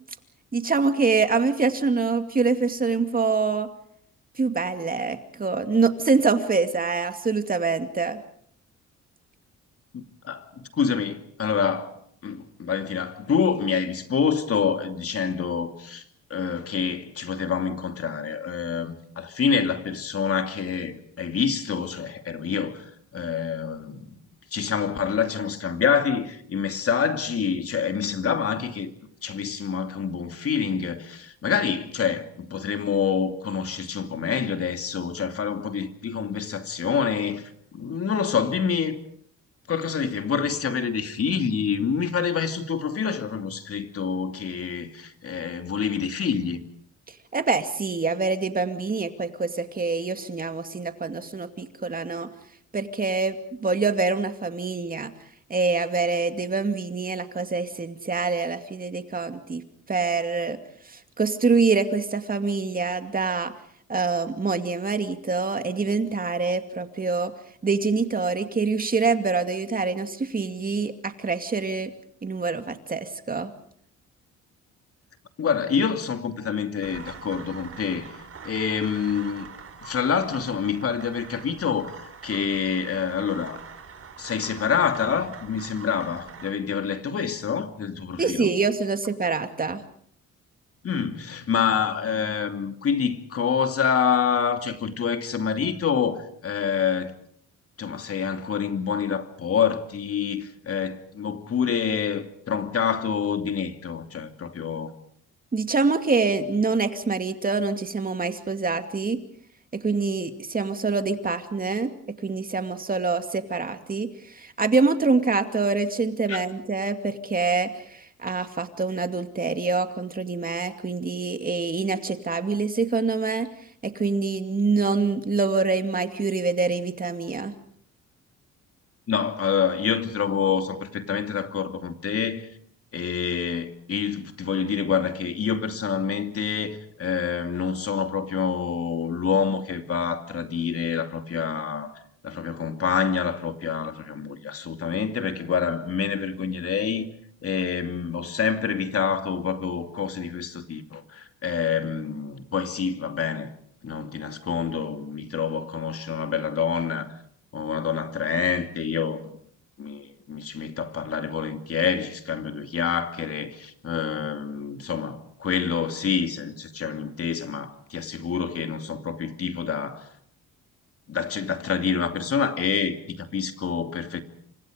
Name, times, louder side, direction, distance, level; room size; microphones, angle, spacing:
voice 1, 0.5-3.7 4.4-8.2 47.3-52.3 52.7-55.1 55.5-59.6 59.9-60.6 61.2-63.5 63.9-67.3 67.6-71.9 72.2-73.5 88.2-89.8 105.5-109.2 109.7-111.9 112.2-114.1 114.3-123.5 123.8-127.5, right 4 dB, 30° right, 2.5 m, -25 dB
voice 2, 9.9-12.0 12.2-16.0 16.3-24.2 24.5-28.9 29.2-39.0 39.7-46.6 75.4-78.2 78.4-79.5 79.8-83.6 84.2-88.5 90.8-97.1 97.8-104.9 116.3-116.4 129.1-132.5 132.9-141.9 142.2-147.1 147.4-153.5 153.8-157.1 157.5-159.2 159.8-170.1 171.1-174.2, left 7 dB, 50° left, 2.7 m, -27 dB
sound 1, 76.8-86.5, right 6 dB, 50° right, 4.6 m, -44 dB
29.0 x 25.5 x 5.1 m
cardioid pair, 90°, 30 cm